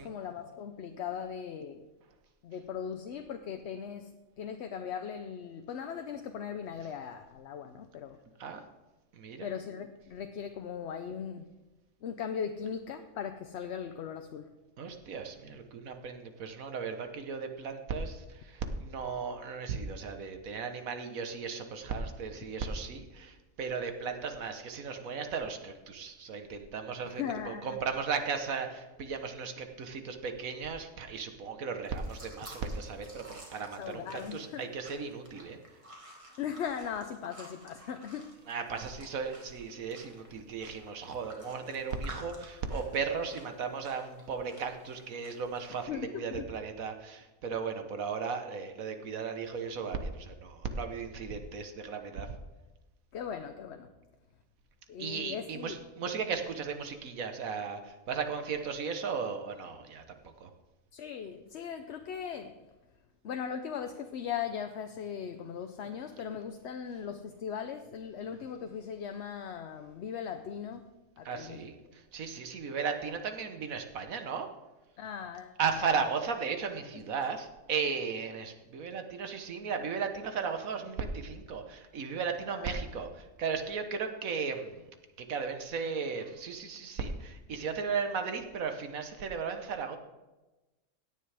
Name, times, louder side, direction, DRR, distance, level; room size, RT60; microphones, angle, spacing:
voice 1, 0.0-1.9 2.4-8.2 9.4-11.5 12.0-14.5 27.0-27.8 33.8-34.7 36.4-38.3 45.9-46.2 53.1-53.9 54.9-55.8 60.9-62.6 63.2-70.9 71.2-72.0 75.0-75.6 82.5-82.8, left 7 dB, 60° left, 7 dB, 0.9 m, -39 dB
voice 2, 9.1-9.5 14.8-35.6 38.5-52.3 55.0-60.5 71.2-74.5 75.6-84.9 85.2-90.0, right 5 dB, 85° right, 6 dB, 1.5 m, -36 dB
sound 1, 31.8-45.8, right 1 dB, 25° right, 1.9 m, -53 dB
17.0 x 9.3 x 3.4 m, 1.1 s
omnidirectional pair, 1.4 m